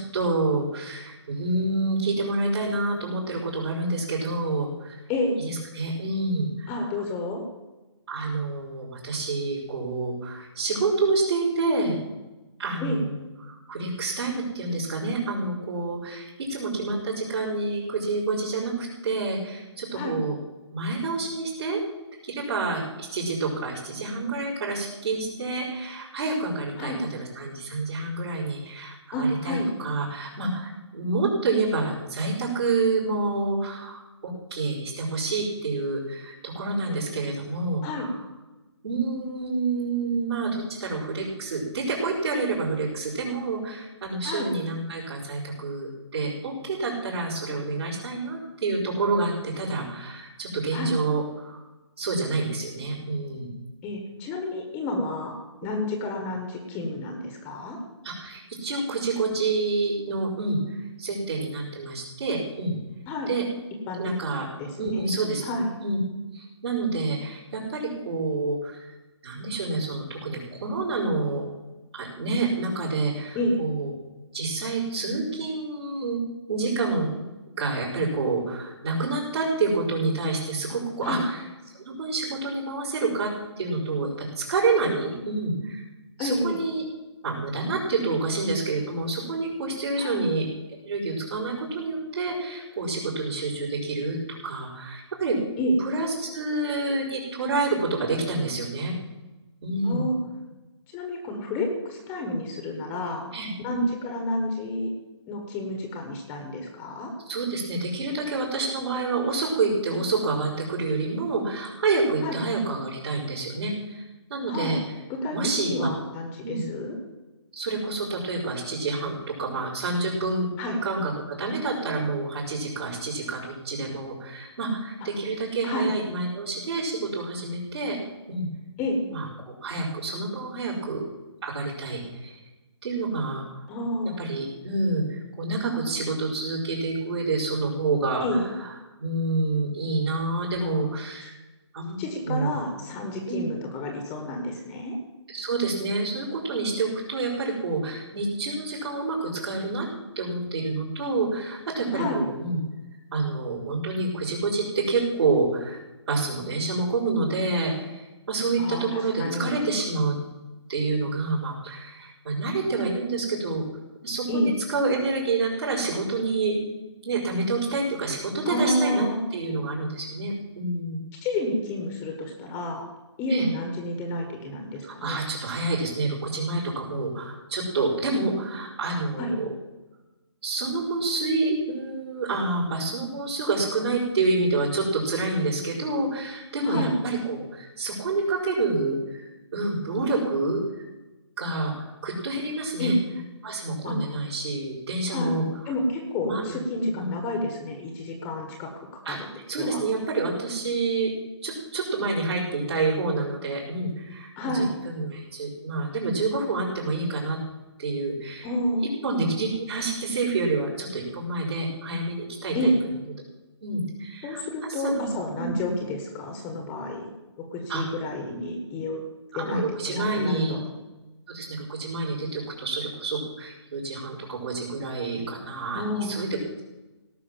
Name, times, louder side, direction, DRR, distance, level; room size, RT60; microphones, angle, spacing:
voice 1, 0.0-5.0 5.4-6.8 8.1-12.0 12.6-13.1 13.4-20.3 20.7-21.8 22.2-38.2 38.8-51.6 52.0-53.5 55.6-55.7 58.0-62.7 63.3-63.4 64.0-64.5 64.8-65.4 65.8-66.0 66.3-68.9 69.2-71.5 71.9-73.9 74.3-76.2 76.5-77.1 77.6-81.4 81.8-85.8 86.2-86.8 87.2-95.4 95.8-98.9 99.6-100.0 103.3-103.8 107.2-114.8 115.3-115.9 116.4-116.6 117.5-120.5 120.8-128.0 128.3-128.5 129.1-131.0 131.4-132.4 132.8-133.4 134.2-138.7 139.0-141.3 141.7-142.0 142.3-142.5 143.3-143.4 145.3-149.9 150.1-152.6 153.1-155.8 156.1-160.1 160.7-163.6 164.0-166.6 167.0-171.0 173.3-173.5 174.8-179.5 180.4-190.6 191.4-192.9 193.4-195.7 196.2-196.4 196.9-197.1 199.0-199.2 199.5-201.1 201.4-204.5 204.8-207.4 207.8-208.5 208.8-212.7 213.6-215.1 215.4-215.7 217.7-217.8 219.3-220.5 221.3-226.3, right 3 dB, 60° right, -10 dB, 4.8 m, -28 dB
voice 2, 6.7-7.4 12.8-13.0 19.9-20.2 26.8-27.0 29.1-29.7 37.8-38.1 44.2-44.5 50.7-50.9 53.8-57.8 63.1-63.3 63.9-64.0 64.5-65.1 65.4-65.7 73.3-73.6 81.0-81.2 86.2-86.6 90.0-90.3 95.6-95.8 99.8-100.2 100.9-103.3 103.6-104.9 105.3-107.1 112.2-112.4 114.5-114.8 115.1-116.9 120.6-120.8 125.6-125.9 128.8-129.0 133.7-134.1 138.2-138.5 140.6-140.9 142.0-145.0 151.9-152.2 158.6-159.6 164.3-164.5 168.4-169.3 171.2-172.8 173.2-175.3 179.2-179.4 186.6-186.9 192.8-193.0 193.8-193.9 195.1-195.4 195.7-199.2 199.6-199.8 204.4-204.7 208.4-208.8 212.5-212.8 214.2-217.1 217.5-219.0 219.3-220.6 225.7-226.2, left 1 dB, 15° left, 3 dB, 1.3 m, -29 dB
17.5 x 6.3 x 7.3 m, 1.1 s
hypercardioid pair, 160°, 15 cm